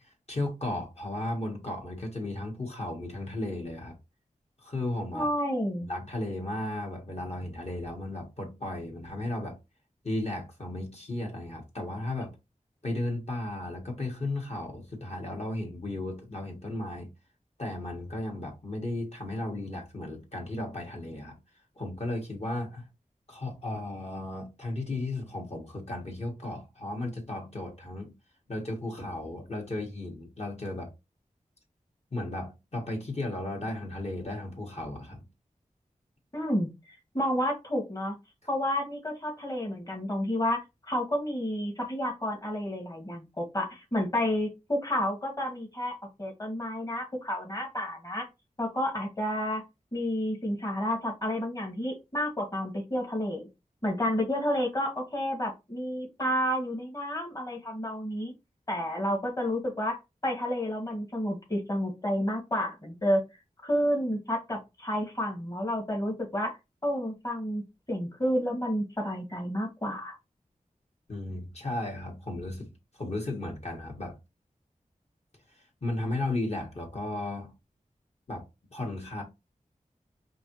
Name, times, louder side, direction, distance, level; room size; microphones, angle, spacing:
voice 1, 0.0-4.0 4.6-5.3 5.8-9.6 10.0-12.3 12.8-17.1 17.6-21.4 21.8-22.9 23.3-28.1 28.5-30.9 32.1-35.2 71.1-72.7 72.9-74.2 75.5-77.5 78.3-78.4 78.7-79.2, left 2 dB, 50° left, 1.5 m, -35 dB
voice 2, 5.1-5.9 36.3-38.1 38.5-40.6 40.9-48.3 48.6-49.6 49.9-53.5 53.8-58.3 58.7-60.0 60.2-63.2 63.6-66.5 66.8-67.6 67.9-70.1, equal, 25° left, 1.3 m, -30 dB
5.3 x 2.7 x 3.0 m
wide cardioid pair, 85°, 14 cm